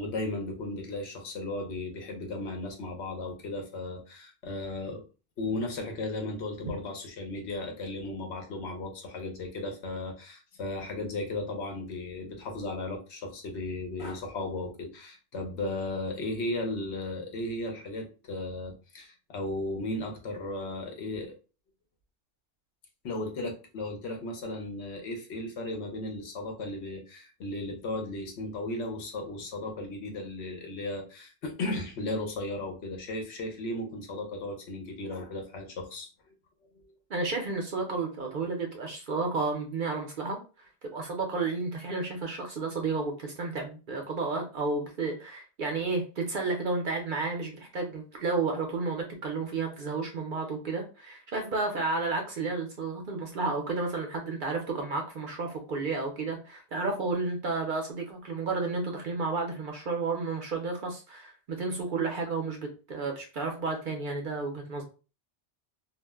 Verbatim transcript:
ودايمًا بيكون بتلاقي الشخص اللي هو بي بيحب يجمّع الناس مع بعض أو كده ف آآ ونفس الحكاية زي ما أنت قُلت برضه على السوشيال ميديا، أكلمهم، أبعت لهم على الواتس وحاجات زي كده، ف فحاجات زي كده طبعًا ب بتحافظ على علاقة الشخص ب بصحابه أو كده. طب آه، إيه هي ال إيه هي الحاجات آه، أو مين أكتر آه، إيه لو قُلت لك لو قُلت لك مثلًا إيه ف إيه الفرق ما بين الصداقة اللي ب اللي اللي بتقعد لسنين طويلة والص والصداقة الجديدة اللي اللي هي اللي هي القصيّرة وكده، شايف شايف ليه ممكن صداقة تقعد سنين كتيرة وكده في حياة شخص؟ أنا شايف إن الصداقة اللي بتبقى طويلة دي ما بتبقاش صداقة مبنية على مصلحة، تبقى صداقة اللي أنت فعلًا شايف الشخص ده صديقك وبتستمتع بقضاء وقت أو بت يعني إيه، بتتسلى كده وأنت قاعد معاه، مش بتحتاج تلاقوا على طول مواضيع تتكلموا فيها، ما بتزهقوش من بعض وكده. شايف بقى ف على العكس اللي هي الصداقات المصلحة أو كده، مثلًا حد أنت عرفته كان معاك في مشروع في الكلية أو كده، تعرفه إن أنت بقى صديقك لمجرد إن أنتم داخلين مع بعض في المشروع، وأول ما المشروع ده يخلص بتنسوا كل حاجة ومش بت مش بتعرفوا بعض تاني يعني، ده وجهة نظري.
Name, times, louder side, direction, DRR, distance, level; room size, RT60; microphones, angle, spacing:
voice 1, 0.0-5.0 5.4-21.3 23.0-36.1, left 2 dB, 75° left, 3 dB, 1.0 m, -35 dB
voice 2, 37.1-64.8, right 3 dB, 55° right, 2 dB, 0.7 m, -32 dB
2.4 x 2.0 x 3.4 m, 0.34 s
omnidirectional pair, 1.2 m